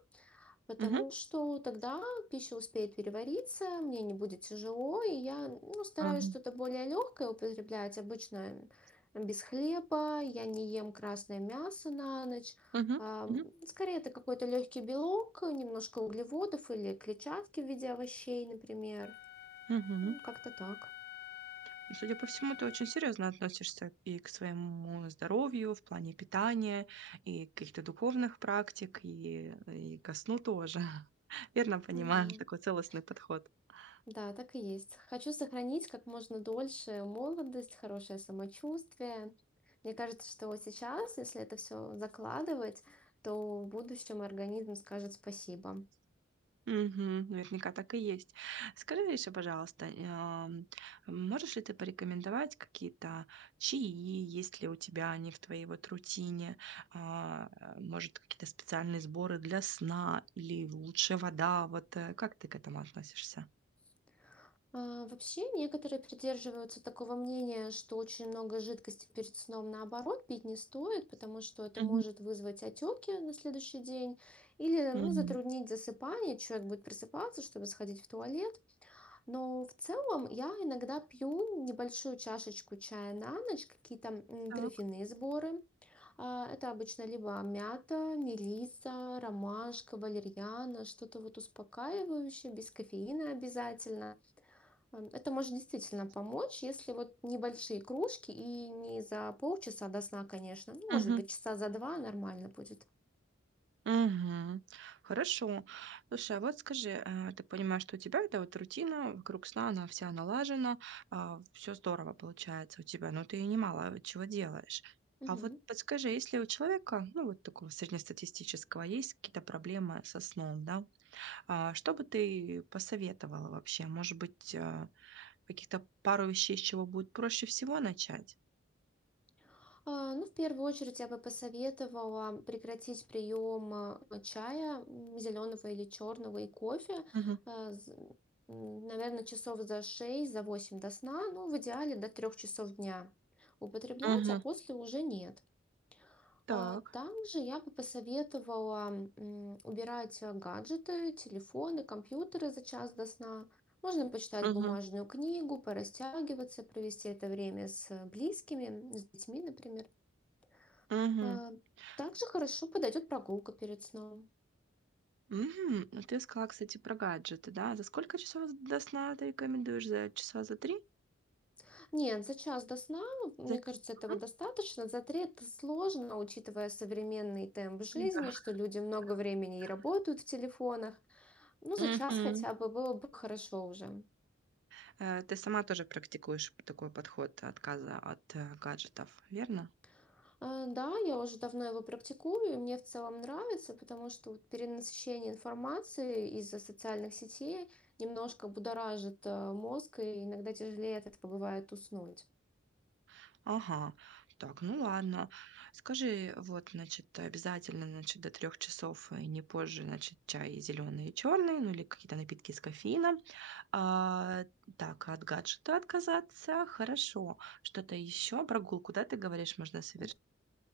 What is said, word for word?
Мгм. Потому что тогда пища успеет перевариться, мне не будет тяжело, и я, ну, стараюсь Мгм. что-то более легкое употреблять, обычно без хлеба, я не ем красное мясо на ночь. Мгм. Мгм. Ам, Скорее, это какой-то легкий белок, немножко углеводов или клетчатки в виде овощей, например. Мгм. М, Как-то так. Ну, судя по всему, ты очень серьезно относишься и к своему здоровью в плане питания, и каких-то духовных практик, и, и ко сну тоже. Верно понимаю, Да. такой целостный подход. Да, так и есть. Хочу сохранить как можно дольше молодость, хорошее самочувствие. Мне кажется, что вот сейчас, если это все закладывать, то в будущем организм скажет спасибо. Мгм. Наверняка так и есть. Скажи еще, пожалуйста, ам, можешь ли ты порекомендовать какие-то чаи, есть ли у тебя они в твоей вот рутине? А, э, может, какие-то специальные сборы для сна или лучше вода? Вот, э, как ты к этому относишься? А, Вообще, некоторые придерживаются такого мнения, что очень много жидкости перед сном, наоборот, пить не стоит, потому что это Мгм. может вызвать отеки на следующий день или, ну, Мгм. затруднить засыпание. Человек будет просыпаться, чтобы сходить в туалет. Но в целом я иногда пью небольшую чашечку чая на ночь, какие-то м, Так. травяные сборы. А, Это обычно либо мята, мелиса, ромашка, валерьяна, что-то вот успокаивающее, без кофеина обязательно. Ам, Это может действительно помочь, если вот небольшие кружки и не за полчаса до сна, конечно. Ну, может Мгм. быть, часа за два нормально будет. Мгм. Хорошо. Слушай, а вот скажи, э, ты понимаешь, что у тебя эта вот рутина вокруг сна, она вся налажена, все здорово получается у тебя, но ты немало чего делаешь. А вот Мгм. подскажи, если у человека, ну, вот такого среднестатистического, есть какие-то проблемы со сном, да, а, что бы ты посоветовала вообще? Может быть, э, каких-то пару вещей, с чего будет проще всего начать? А, Ну, в первую очередь я бы посоветовала прекратить прием а, чая, зеленого или черного, и кофе, Мгм. наверное, часов за шесть, за восемь до сна, ну, в идеале до трех часов дня употреблять, а Мгм. после уже нет. А, Так. Также я бы посоветовала м, убирать э, гаджеты, телефоны, компьютеры за час до сна. Можно почитать Мгм. бумажную книгу, порастягиваться, провести это время с э, близкими, с детьми, например. Мгм. А, Также хорошо подойдет прогулка перед сном. Мгм. Ну, ты сказала, кстати, про гаджеты, да? За сколько часов до сна ты рекомендуешь? За часа за три? Нет, за час до сна, За мне кажется, этого Мгм. достаточно. За три это сложно, учитывая современный темп жизни, Да. что люди много времени и работают в телефонах. Ну, за час Мгм. хотя бы было бы хорошо уже. Э, ты сама тоже практикуешь такой подход отказа от, э, гаджетов, верно? А, Да, я уже давно его практикую, и мне в целом нравится, потому что вот перенасыщение информации из-за социальных сетей немножко будоражит э, мозг, и иногда тяжелее от этого бывает уснуть. Ага. Так, ну ладно. Скажи, вот, значит, обязательно, значит, до трех часов и не позже, значит, чай зеленый и черный, ну, или какие-то напитки с кофеином. А, так, от гаджета отказаться, хорошо. Что-то еще? Прогулку, да, ты говоришь, можно совершить?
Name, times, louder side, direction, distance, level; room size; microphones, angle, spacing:
voice 1, 0.0-12.7 13.0-13.4 13.8-19.1 20.0-20.9 31.9-32.4 34.1-39.4 39.8-45.8 64.2-94.2 94.5-102.8 115.2-115.6 129.4-137.2 137.5-138.1 138.5-143.1 143.4-145.3 146.0-153.5 153.8-159.9 160.6-160.7 161.2-161.6 162.0-164.3 171.6-184.1 190.2-202.1 220.0-220.1, left 1 dB, 5° left, 0.5 m, -40 dB
voice 2, 6.0-6.4 12.7-13.0 13.3-13.4 19.7-20.2 21.9-33.4 33.7-34.0 46.7-58.1 58.4-63.5 71.8-72.0 74.9-75.4 84.5-84.7 100.9-101.2 103.9-114.9 115.3-128.3 137.1-137.4 144.0-144.4 146.5-146.8 154.4-154.8 160.9-161.4 161.8-162.0 165.3-170.8 173.5-173.6 174.1-174.2 177.9-178.4 181.8-182.5 184.7-189.7 203.1-214.5 214.8-220.1, right 7 dB, 60° right, 0.3 m, -37 dB
Wind instrument woodwind instrument, 19.0-23.2, left 12 dB, 50° left, 0.5 m, -49 dB
7.9 x 4.6 x 2.8 m
head